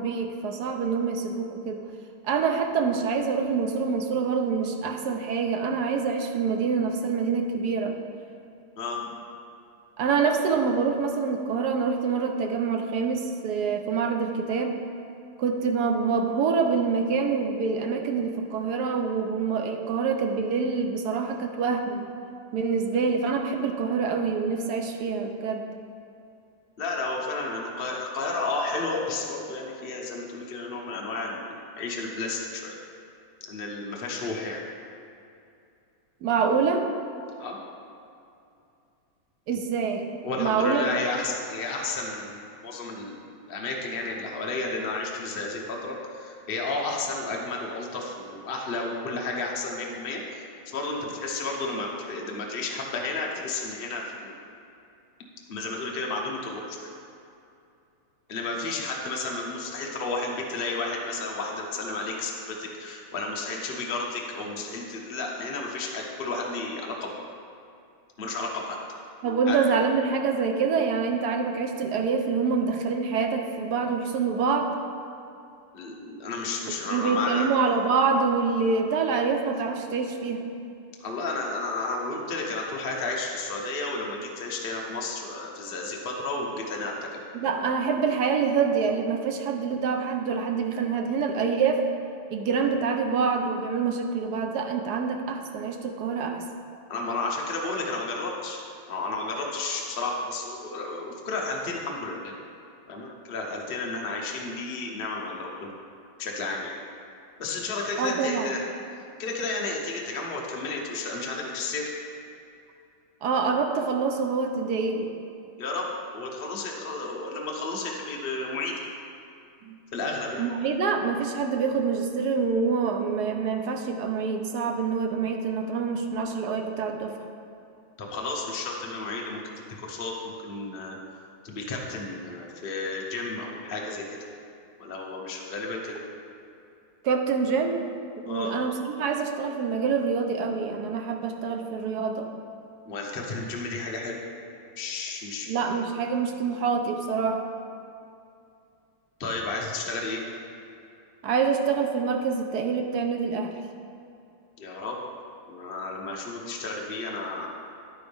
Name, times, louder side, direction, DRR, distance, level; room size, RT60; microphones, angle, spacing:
voice 1, 0.0-1.8 2.2-8.0 10.0-14.8 15.4-22.1 22.5-25.6 36.2-36.9 39.5-40.1 40.4-40.8 69.2-74.8 76.7-80.4 87.3-91.9 92.3-96.4 108.0-108.5 113.2-115.1 119.7-119.8 120.4-127.2 137.0-137.9 138.2-142.3 145.5-147.4 151.2-153.5, right 5 dB, 65° right, 4 dB, 1.0 m, -26 dB
voice 2, 8.8-9.2 26.8-32.7 33.4-34.6 37.4-37.6 40.2-43.2 43.5-50.5 50.7-54.4 55.5-56.9 58.3-67.1 68.2-68.8 69.5-69.6 75.7-77.5 81.0-87.2 96.9-98.6 98.9-102.3 102.9-105.7 106.2-106.8 107.4-108.6 108.9-111.9 115.6-118.8 119.9-120.4 128.0-131.0 131.4-134.2 134.8-136.0 138.2-138.5 142.8-144.2 144.8-145.5 149.2-150.2 154.6-155.0 155.5-157.5, left 3 dB, 40° left, -1 dB, 0.9 m, -32 dB
10.0 x 9.5 x 3.5 m, 2.5 s
omnidirectional pair, 2.3 m